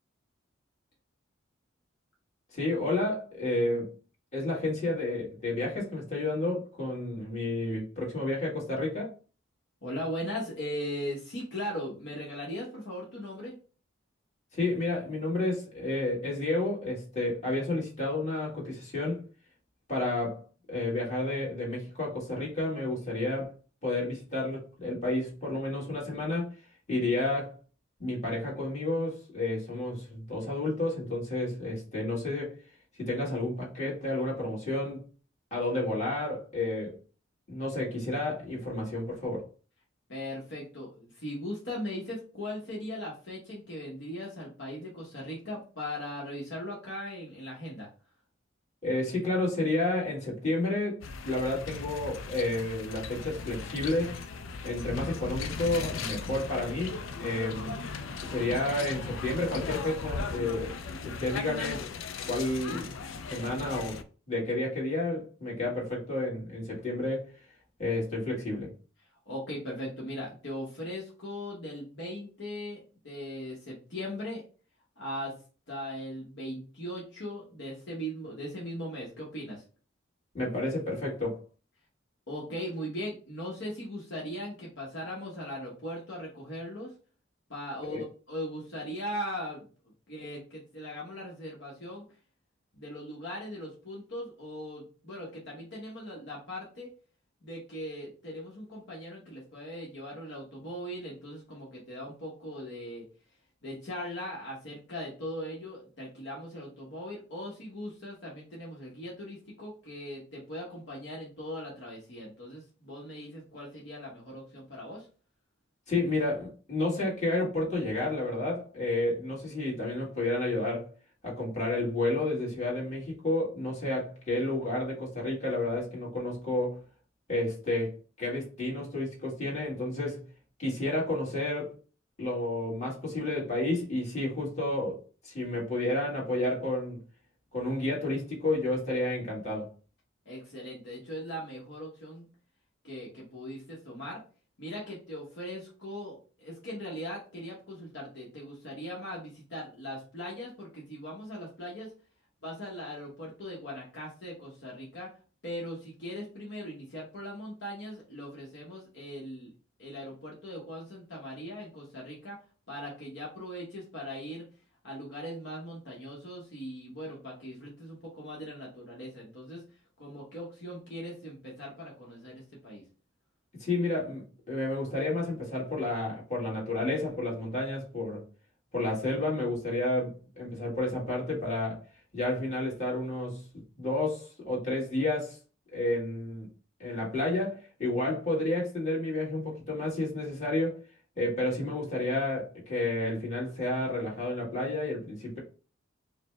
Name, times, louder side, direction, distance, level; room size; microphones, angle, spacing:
voice 1, 2.5-3.9 4.3-9.1 14.5-19.2 19.9-20.4 20.7-23.5 23.8-26.5 26.9-27.5 28.0-32.6 33.0-35.0 35.5-36.9 37.5-39.5 48.8-54.2 54.6-57.7 58.2-60.7 61.0-61.9 62.3-62.9 63.3-64.0 64.3-67.3 67.8-68.7 80.3-81.4 87.9-88.0 115.9-120.9 121.2-126.8 127.3-130.3 130.6-131.7 132.2-135.0 135.2-137.0 137.5-139.7 173.6-178.2 178.7-181.8 182.1-183.5 183.8-185.4 185.7-186.5 186.8-190.8 191.2-195.4, left 2 dB, 35° left, 1.7 m, -31 dB
voice 2, 9.8-13.5 40.1-47.9 69.0-74.4 75.0-75.3 75.7-79.6 82.3-86.9 87.5-89.7 90.1-92.0 92.7-96.9 97.4-103.1 103.6-115.1 140.2-142.3 142.8-144.2 144.6-151.9 152.4-155.1 155.4-159.5 159.8-162.4 162.7-164.5 164.8-169.6 170.0-172.8, equal, 65° left, 1.0 m, -39 dB
sound 1, 51.0-64.0, left 4 dB, 85° left, 0.4 m, -37 dB
5.0 x 2.1 x 3.2 m
head